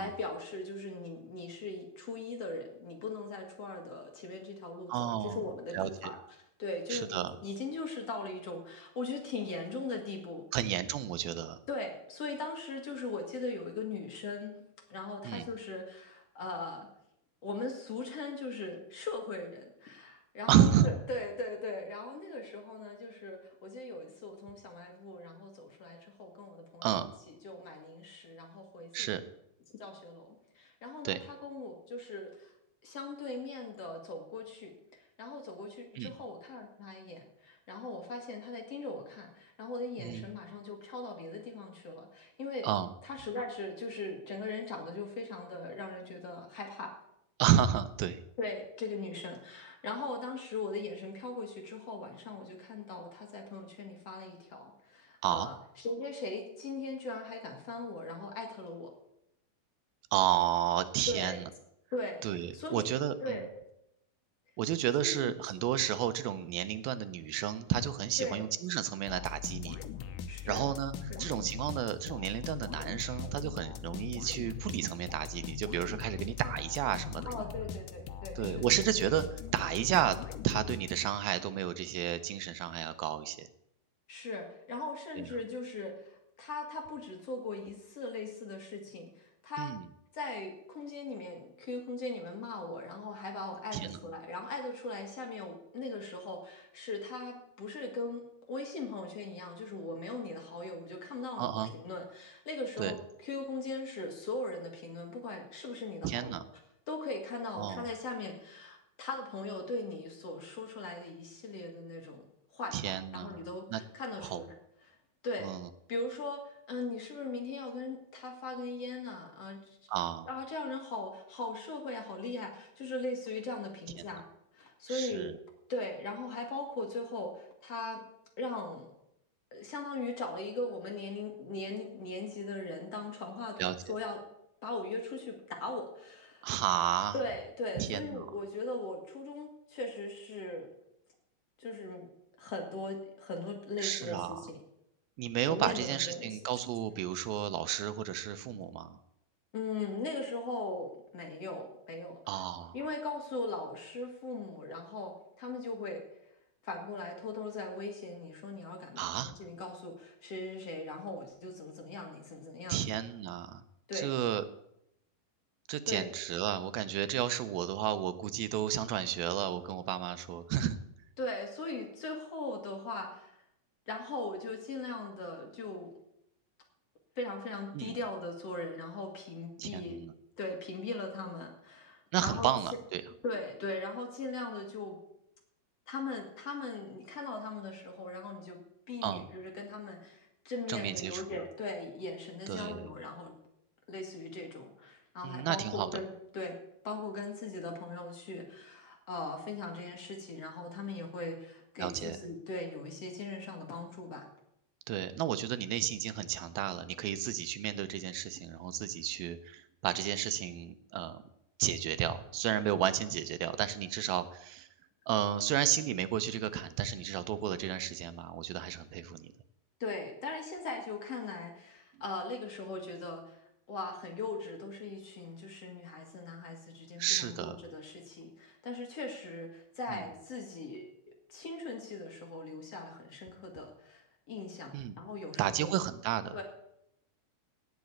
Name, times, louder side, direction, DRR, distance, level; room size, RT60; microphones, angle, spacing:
voice 1, 0.0-6.2 6.6-10.5 11.7-14.6 14.9-16.9 17.4-27.1 27.4-29.1 29.7-32.5 32.8-42.7 43.0-46.9 48.4-58.9 61.1-61.4 61.9-62.8 63.2-63.5 65.0-65.3 68.2-68.5 70.3-70.7 71.1-71.2 76.4-76.5 77.3-78.6 84.1-89.7 90.1-106.4 106.9-112.2 112.5-114.5 114.8-115.0 115.2-115.5 115.9-119.8 120.3-124.2 124.5-125.3 125.7-128.0 128.4-128.9 129.5-134.2 134.6-136.5 137.1-140.7 141.6-142.1 142.4-144.6 145.5-146.4 149.5-152.4 152.7-156.0 156.6-162.9 163.9-164.1 165.9-166.1 171.2-173.4 173.9-175.9 177.2-180.0 180.4-182.5 183.2-185.0 185.9-188.6 188.9-193.3 193.9-196.6 196.8-204.3 219.8-223.4 223.7-231.0 231.3-235.7 236.3-236.4, left 3 dB, 50° left, 3 dB, 2.5 m, -40 dB
voice 2, 4.9-5.4 5.7-6.1 6.9-7.3 10.5-11.6 15.2-15.5 20.5-20.9 26.8-27.1 28.9-29.2 31.0-31.2 36.0-36.1 40.0-40.3 42.6-42.9 47.4-48.2 55.2-55.5 60.1-61.4 62.2-63.4 64.6-69.8 70.5-70.9 71.2-77.2 78.4-79.2 79.5-80.2 80.4-83.5 85.2-85.3 89.6-89.8 93.7-94.0 101.4-101.7 102.8-102.9 106.0-106.4 107.6-107.9 112.7-113.3 113.7-113.8 114.2-114.4 115.4-115.7 119.9-120.3 124.9-125.3 133.6-134.0 136.4-137.2 137.8-138.3 143.8-144.4 145.2-149.0 152.3-152.8 159.0-159.3 162.7-163.6 163.9-164.4 165.7-170.8 177.7-178.0 179.6-180.1 182.1-183.0 189.0-189.3 190.7-191.2 192.5-192.8 195.2-196.0 201.8-202.2 204.9-211.2 211.6-214.7 215.1-219.3 227.0-227.6 229.9-230.0 234.7-234.9 235.4-236.4, right 11 dB, 85° right, 12 dB, 2.6 m, -32 dB
sound 1, 69.1-81.3, left 8 dB, 75° left, 2.3 m, -41 dB
17.0 x 6.1 x 8.3 m, 0.79 s
omnidirectional pair, 4.2 m